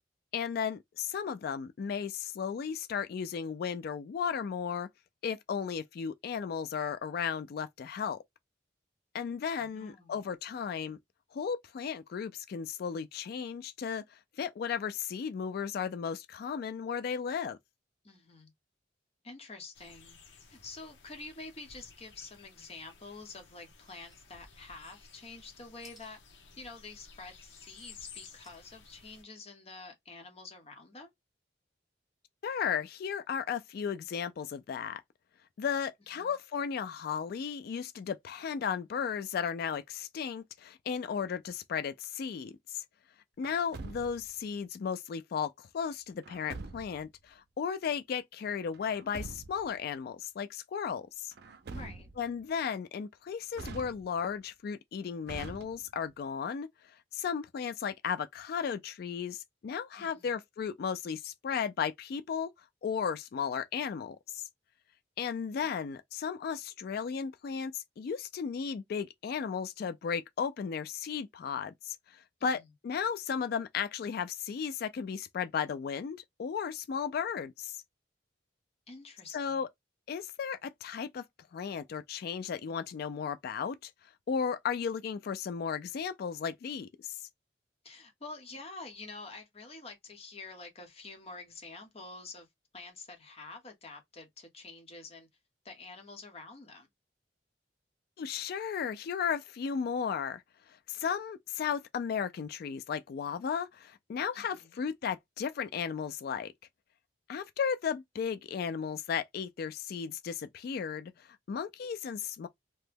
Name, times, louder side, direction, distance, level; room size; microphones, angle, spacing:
voice 1, 0.3-4.9 5.2-8.2 9.1-11.0 11.3-17.6 32.4-35.0 35.6-42.8 43.4-51.3 52.2-62.5 62.8-64.5 65.2-77.8 79.3-79.7 80.1-81.2 81.5-83.9 84.3-87.2 98.2-100.4 100.7-106.5 107.3-112.5, left 7 dB, 60° left, 0.3 m, -35 dB
voice 2, 9.5-10.1 18.0-18.5 19.2-26.2 26.6-31.1 36.1-36.3 51.7-52.1 60.0-60.3 72.4-72.7 78.9-79.6 87.8-92.5 92.7-95.3 95.6-96.9 104.3-104.8, left 3 dB, 35° left, 0.9 m, -48 dB
sound 1, 19.7-29.2, left 5 dB, 90° left, 0.8 m, -55 dB
sound 2, 23.8-24.2 24.6-24.7 25.8-26.1 28.4-28.7 29.3-29.4 29.6-29.7, right 1 dB, ahead, 0.9 m, -59 dB
Truck, 43.4-44.4 46.2-47.1 48.7-49.7 51.3-52.4 53.5-54.4 55.3-56.1, right 3 dB, 65° right, 0.5 m, -45 dB
2.9 x 2.1 x 3.3 m
head